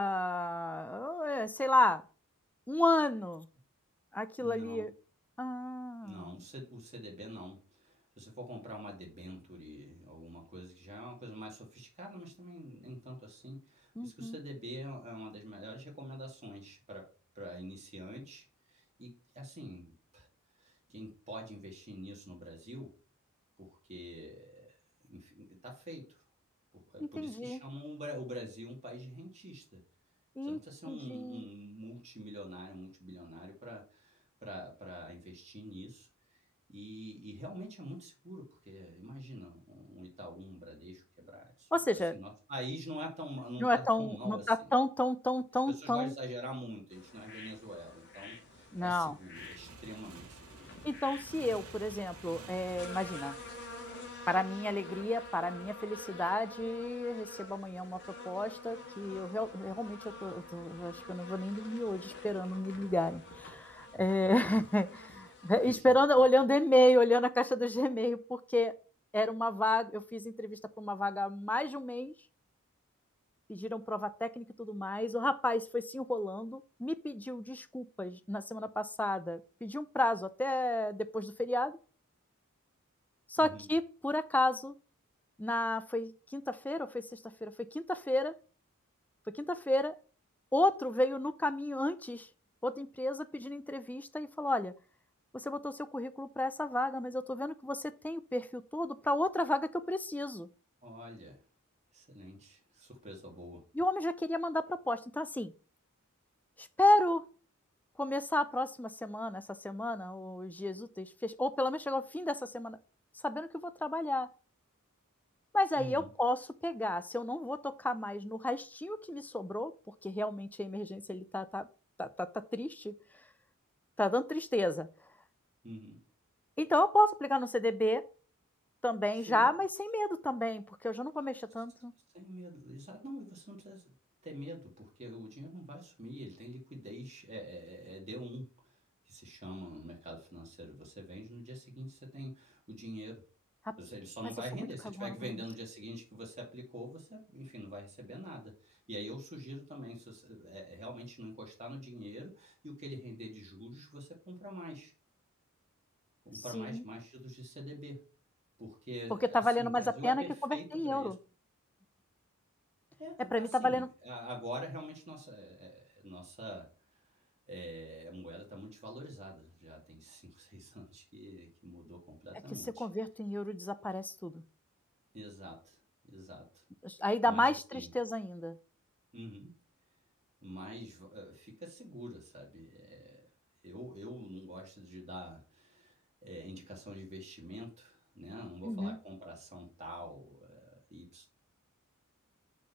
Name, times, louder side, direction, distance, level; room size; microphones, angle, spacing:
voice 1, 0.0-2.0 2.7-3.5 4.1-4.9 5.4-6.4 14.0-14.4 27.0-27.6 30.4-30.6 30.9-31.5 41.7-42.1 43.6-46.1 48.7-49.2 50.8-53.3 54.3-58.0 58.3-68.7 69.1-72.1 73.5-81.8 83.3-84.7 85.4-88.4 89.3-90.0 90.5-92.3 92.6-94.7 95.3-100.5 103.7-105.5 106.6-107.2 108.0-112.8 113.2-114.3 115.5-119.7 120.0-121.7 122.0-122.9 124.0-124.9 126.6-128.0 128.8-131.9 143.7-143.8 144.5-144.7 145.0-145.2 156.3-156.8 159.2-161.2 163.2-163.9 172.5-174.4 176.8-178.6 188.6-189.0, left 1 dB, 10° left, 0.4 m, -32 dB
voice 2, 4.4-4.9 6.0-17.1 17.3-18.4 18.7-20.3 20.6-22.9 23.6-24.7 25.1-26.2 26.9-29.8 30.4-36.1 36.7-41.7 42.1-44.5 45.7-50.7 64.0-64.1 65.6-65.9 83.4-83.7 100.8-101.4 101.9-103.6 115.8-116.1 125.6-126.0 129.1-129.5 132.1-133.9 134.2-138.7 139.1-143.2 143.8-154.9 156.2-158.0 158.6-161.1 163.0-166.7 167.5-172.9 175.1-175.8 176.0-176.6 177.2-177.9 179.1-179.5 180.4-183.3 183.6-186.0 186.2-191.3, equal, 30° right, 2.4 m, -46 dB
sound 1, 46.9-65.8, left 2 dB, 55° left, 1.8 m, -48 dB
Motorcycle, 49.3-55.7, right 4 dB, 85° right, 1.0 m, -53 dB
6.2 x 4.4 x 5.6 m
head